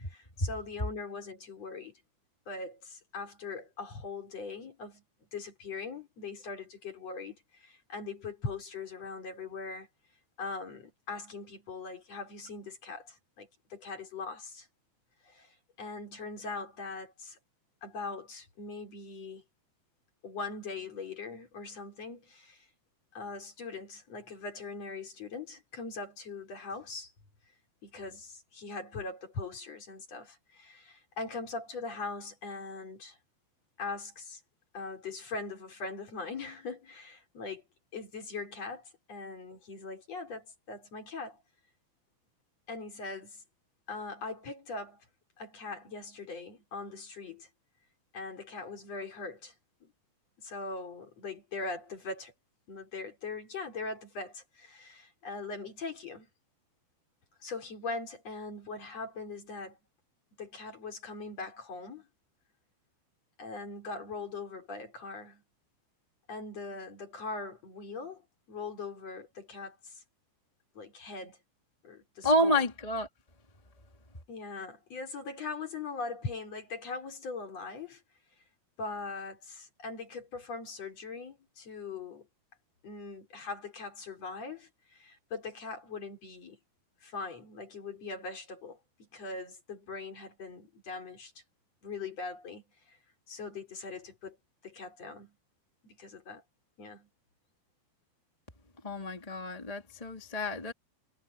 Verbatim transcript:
So the owner wasn't too worried. But after a whole day of disappearing, they started to get worried, and they put posters around everywhere, um, asking people like, "Have you seen this cat? Like the cat is lost." And turns out that about maybe one day later or something, a student, like a veterinary student, comes up to the house because he had put up the posters and stuff, and comes up to the house and asks uh, this friend of a friend of mine, like, "Is this your cat?" And he's like, "Yeah, that's that's my cat." And he says, uh, "I picked up a cat yesterday on the street, and the cat was very hurt. So, like, they're at the vet. They're they're yeah, they're at the vet. Uh, let me take you." So he went, and what happened is that the cat was coming back home and got rolled over by a car, and the the car wheel rolled over the cat's like head or the Oh my skull. god. Yeah, yeah. So the cat was in a lot of pain. Like the cat was still alive, but and they could perform surgery to mm, have the cat survive, but the cat wouldn't be fine. Like it would be a vegetable because the brain had been damaged really badly. So they decided to put the cat down because of that. Yeah. Oh my god, that's so sad.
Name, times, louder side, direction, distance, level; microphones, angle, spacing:
voice 1, 0.1-1.9 2.5-5.0 5.3-9.9 10.4-14.7 15.3-17.4 17.8-19.4 20.2-22.7 23.1-27.1 27.8-33.2 33.8-34.4 34.7-37.6 37.9-41.4 42.7-43.4 43.9-45.0 45.4-47.5 48.1-49.5 49.8-49.9 50.4-52.3 52.7-56.3 57.4-59.8 60.4-62.1 63.4-65.4 66.3-68.2 68.5-70.0 70.7-71.4 71.8-72.6 74.3-78.0 78.8-82.3 82.8-86.6 87.0-91.3 91.8-92.6 92.9-93.0 93.3-94.4 94.6-95.3 95.8-96.4 96.8-97.1, left 4 dB, 35° left, 4.8 m, -41 dB
voice 2, 72.2-73.1 98.8-100.7, equal, 10° left, 2.2 m, -29 dB
omnidirectional pair, 5.2 m